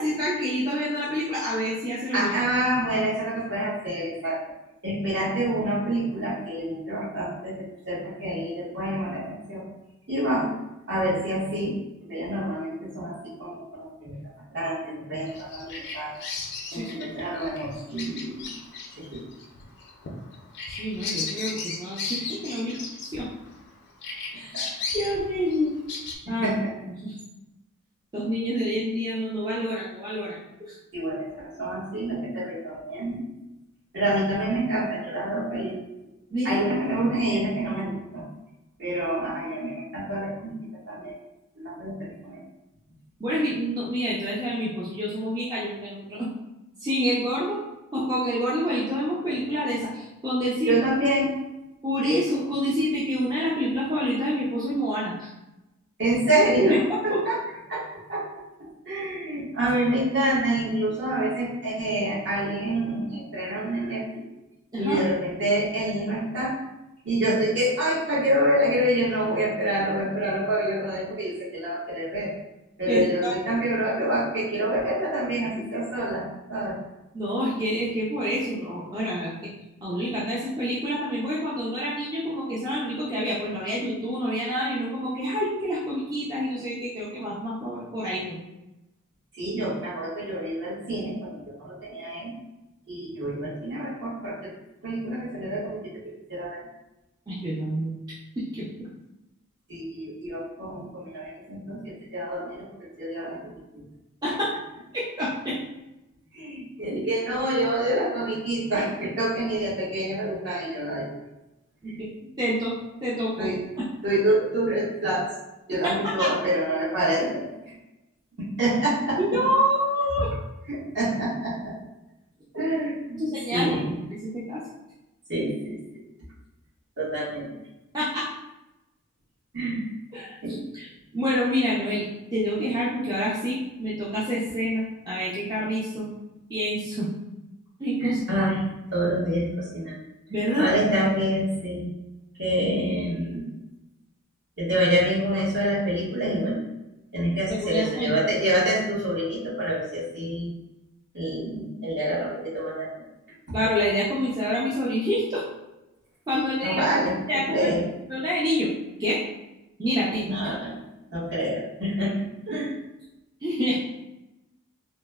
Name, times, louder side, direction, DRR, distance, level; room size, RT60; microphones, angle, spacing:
voice 1, 0.0-2.3 16.7-16.9 20.7-22.8 23.1-23.3 24.3-24.5 24.9-25.7 26.3-26.6 27.0-27.2 28.1-30.4 30.7-30.8 36.3-36.6 43.2-46.3 46.8-47.6 47.9-50.8 51.8-55.3 56.7-56.8 57.1-57.2 64.7-65.0 72.9-73.3 77.1-79.3 79.8-88.4 97.3-98.0 98.4-98.7 104.2-104.5 104.9-105.6 111.8-111.9 112.4-112.8 113.0-113.5 115.8-116.3 119.2-120.3 123.2-123.8 124.2-124.6 127.9-128.3 130.1-130.9 131.1-136.1 136.5-137.1 137.8-138.2 140.3-140.7 147.6-148.1 153.5-155.4 156.3-156.8 157.3-157.7 158.1-158.7 159.0-159.2 159.8-160.2 163.4-163.8, equal, 20° right, -7 dB, 0.4 m, -27 dB
voice 2, 2.1-4.4 4.8-9.6 10.1-10.5 10.9-11.8 12.0-14.2 14.5-16.1 16.7-18.4 19.0-19.2 24.3-24.7 26.4-26.7 30.9-33.3 33.9-35.8 36.4-38.2 38.8-40.5 40.9-41.2 41.5-42.4 50.6-51.3 56.0-56.8 57.0-57.4 57.7-58.2 58.9-64.2 64.8-66.5 67.0-72.3 72.8-76.8 89.3-92.3 92.9-94.5 94.8-96.6 99.7-102.6 103.0-103.6 104.3-104.4 106.3-111.2 111.8-112.0 113.4-113.6 114.0-115.3 115.7-117.7 118.6-119.2 120.7-121.7 122.5-123.2 123.5-123.9 125.3-126.0 127.0-127.5 129.5-129.8 130.4-130.6 138.0-138.6 138.9-140.0 140.6-141.9 142.4-143.5 144.6-146.6 147.1-150.5 151.1-152.9 153.5-153.6 156.3-157.8 160.1-160.8 161.1-162.7, right 1 dB, 55° right, -8 dB, 1.1 m, -27 dB
Bird vocalization bird call bird song, 15.3-23.7 24.0-26.2, left 4 dB, 50° left, 0.4 m, -35 dB
3.0 x 2.0 x 2.2 m, 0.94 s
head